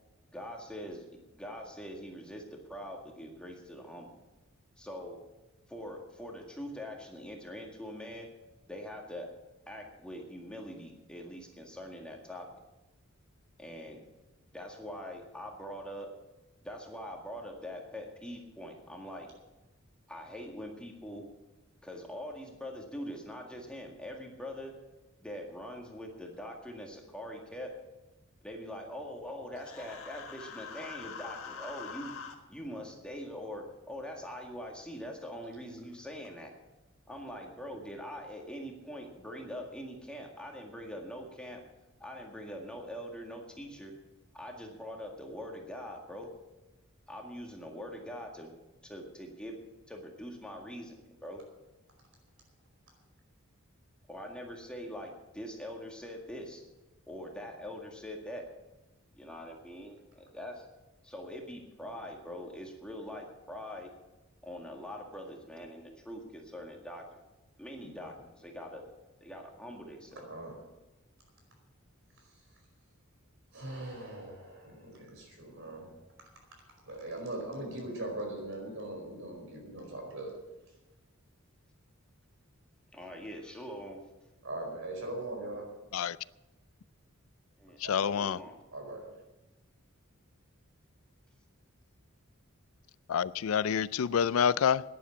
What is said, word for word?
God says, God says he resists the proud but gives grace to the humble. So for, for the truth to actually enter into a man, they have to act with humility, at least concerning that topic. And that's why I brought up, that's why I brought up that pet peeve point. I'm like, I hate when people, because all these brothers do this, not just him. Every brother that runs with the doctrine that Sakari kept, they be like, oh, oh, that's that, that's Bishop Nathaniel's doctrine. Oh, you, you must stay, or, oh, that's I U I C. That's the only reason you saying that. I'm like, bro, did I at any point bring up any camp? I didn't bring up no camp. I didn't bring up no elder, no teacher. I just brought up the word of God, bro. I'm using the word of God to, to, to give, to produce my reasoning, bro. Or I never say like, this elder said this, or that elder said that. You know what I mean? That's, so it be pride, bro. It's real life pride on a lot of brothers, man, in the truth concerning doctrine. Many doctrines, they gotta, they gotta humble themselves. It's true, man. But hey, I'm gonna, I'm gonna keep with y'all brothers, man. We're gonna, we're gonna keep, we're gonna talk to. All right, yeah, shalom. All right, man. Shalom, y'all. All right. Shalom. All right. All right, you out of here too, Brother Malachi?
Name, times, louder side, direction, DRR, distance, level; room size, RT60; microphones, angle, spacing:
voice 1, 0.3-1.0 1.3-4.1 4.8-5.2 5.7-8.3 8.7-9.3 9.7-12.5 13.6-14.0 14.5-16.1 16.6-19.3 20.1-21.2 21.8-24.7 25.2-27.7 28.4-32.1 32.5-36.5 37.1-41.6 42.0-43.9 44.3-46.3 47.1-48.5 48.8-49.6 49.9-51.4 54.1-56.6 57.1-58.4 59.2-60.6 61.0-63.9 64.4-67.0 67.6-68.8 69.2-70.3 82.9-84.0 87.6-88.6, equal, 5° left, 1 dB, 1.9 m, -43 dB
Human voice, 29.6-32.4, left 6 dB, 90° left, 1.6 m, -44 dB
voice 2, 67.8-68.2 70.1-70.6 73.5-75.9 76.8-80.4 84.4-85.7 87.8-87.9 88.7-89.0, right 1 dB, 65° right, 2 dB, 4.8 m, -40 dB
voice 3, 87.8-88.4 93.1-94.8, left 7 dB, 75° left, 19 dB, 0.4 m, -27 dB
11.0 x 10.5 x 8.4 m, 1.1 s
head